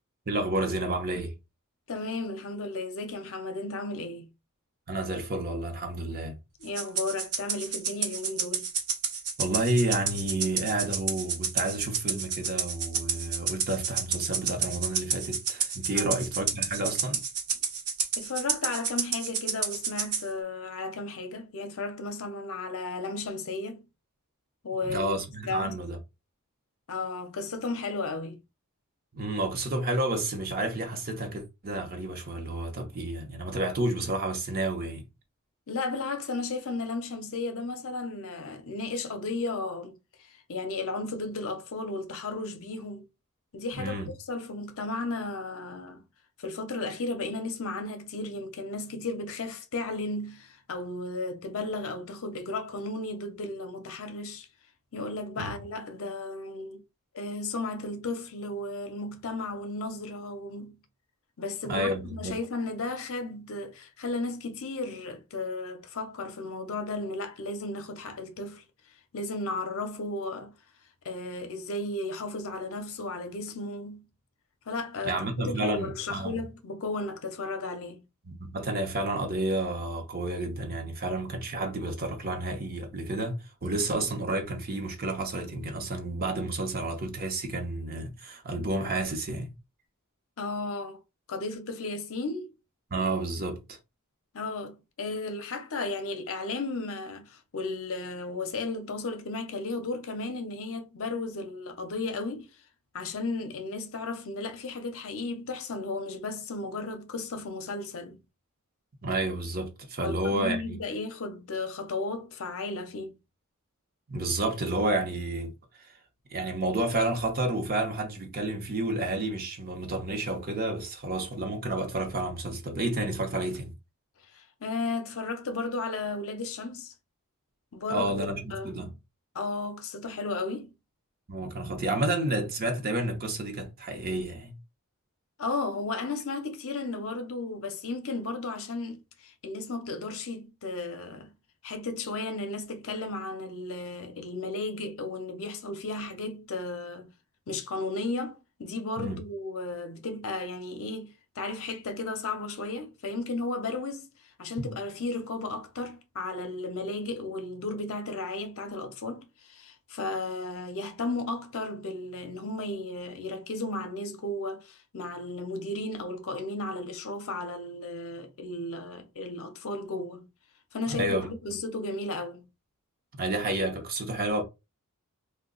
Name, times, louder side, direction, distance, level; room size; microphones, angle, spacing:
voice 1, 0.3-1.4 4.9-6.4 9.4-17.2 24.8-26.0 29.1-35.0 43.8-44.1 55.4-55.5 61.7-62.4 75.0-76.4 78.2-89.5 92.9-93.8 109.0-110.8 114.1-115.9 116.3-123.7 127.9-128.9 131.3-134.6 149.0-149.2 154.6-154.7 170.9-171.3 173.1-174.4, right 2 dB, 40° right, 0.8 m, -30 dB
voice 2, 1.9-4.3 6.6-8.7 15.9-16.2 18.2-23.8 24.6-25.1 25.5-25.8 26.9-28.4 35.7-43.0 43.5-44.0 44.3-46.0 46.4-54.5 54.9-56.8 57.1-60.8 61.4-68.6 69.1-70.5 71.0-74.1 74.7-78.0 90.4-91.0 91.3-92.5 94.3-102.5 102.9-108.2 110.0-113.1 124.3-126.9 127.7-128.7 129.3-130.7 135.4-141.3 141.6-147.1 147.5-154.1 154.4-170.3 170.7-172.5, left 3 dB, 65° left, 0.6 m, -34 dB
Rattle (instrument), 6.8-20.3, right 6 dB, 90° right, 0.8 m, -30 dB
2.7 x 2.2 x 3.8 m
head